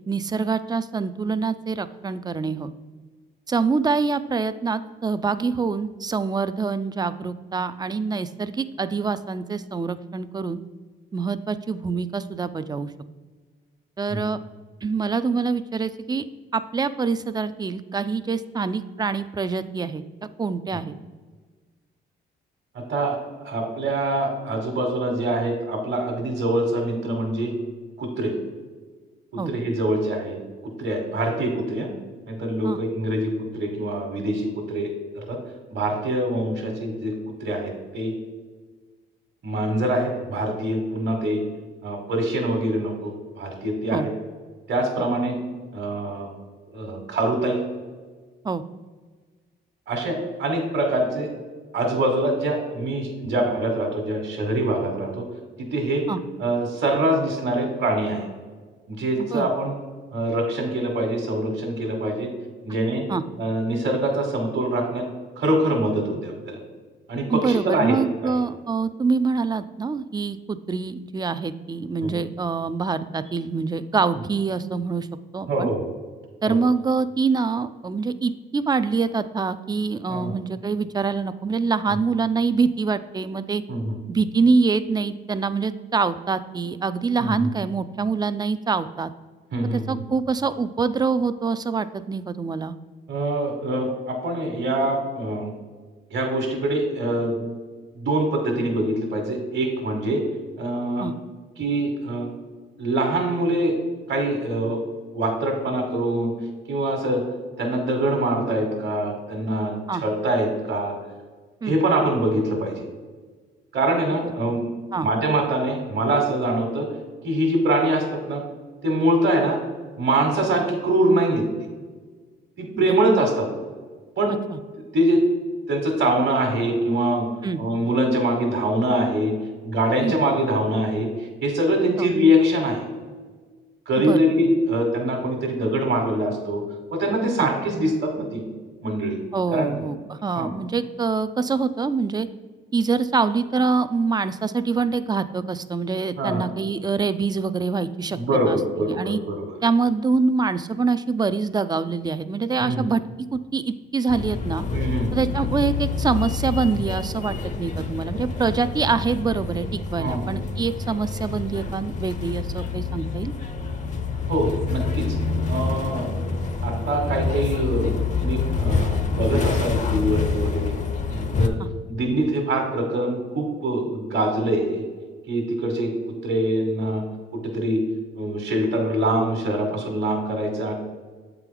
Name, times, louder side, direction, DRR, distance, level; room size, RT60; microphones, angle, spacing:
voice 1, 0.1-2.7 3.5-10.6 11.1-12.9 14.0-14.4 14.8-16.2 16.5-20.0 20.4-21.0 29.4-29.5 32.6-32.8 43.9-44.1 45.0-45.1 48.4-48.6 56.1-56.2 59.2-59.5 63.1-63.2 67.3-75.1 75.3-75.7 76.4-83.6 84.1-89.1 89.9-92.7 101.0-101.1 109.9-110.0 111.6-111.8 114.1-114.3 114.9-115.1 122.9-123.0 124.5-124.6 127.4-127.6 130.0-130.1 132.0-132.1 134.0-134.2 137.4-137.5 139.3-142.3 142.7-148.2 148.5-149.2 149.6-153.0 153.3-154.6 155.1-163.3 171.6-171.7, right 4 dB, 20° right, 13 dB, 0.3 m, -25 dB
voice 2, 22.9-27.5 28.0-28.3 29.5-30.4 30.8-31.9 32.3-34.9 35.1-35.4 35.7-37.1 37.4-38.1 39.4-41.4 41.8-44.1 44.7-45.3 45.7-46.3 46.7-47.6 49.9-51.3 51.7-55.2 55.7-56.0 56.4-58.3 58.9-59.7 60.1-62.3 62.6-63.0 63.4-65.1 65.4-66.6 67.1-67.9 68.2-68.4 72.0-72.2 75.5-75.8 76.5-76.6 80.1-80.3 83.7-83.9 87.2-87.3 89.5-90.0 93.1-95.5 96.1-97.5 97.9-100.2 100.6-101.1 101.6-102.3 102.8-103.7 104.1-104.8 105.1-106.3 106.7-107.2 107.6-110.9 111.6-112.7 113.7-114.6 115.0-116.9 117.2-118.4 118.8-119.6 120.0-121.4 122.6-123.5 124.2-124.4 124.9-125.2 125.7-127.3 127.6-129.3 129.6-132.8 133.9-136.6 136.9-138.4 138.8-139.2 139.5-139.8 140.3-140.5 146.2-146.4 148.1-149.4 152.6-152.9 154.7-155.1 159.9-160.2 164.3-165.0 165.5-166.0 166.6-170.7 171.1-171.6 171.9-174.8 175.3-175.9 176.2-177.0 177.3-177.8 178.2-180.7, right 1 dB, 60° right, 1 dB, 1.3 m, -24 dB
sound 1, 154.1-171.5, left 4 dB, 40° left, 0.6 m, -27 dB
7.7 x 4.5 x 3.8 m, 1.4 s
cardioid pair, 90°, 20 cm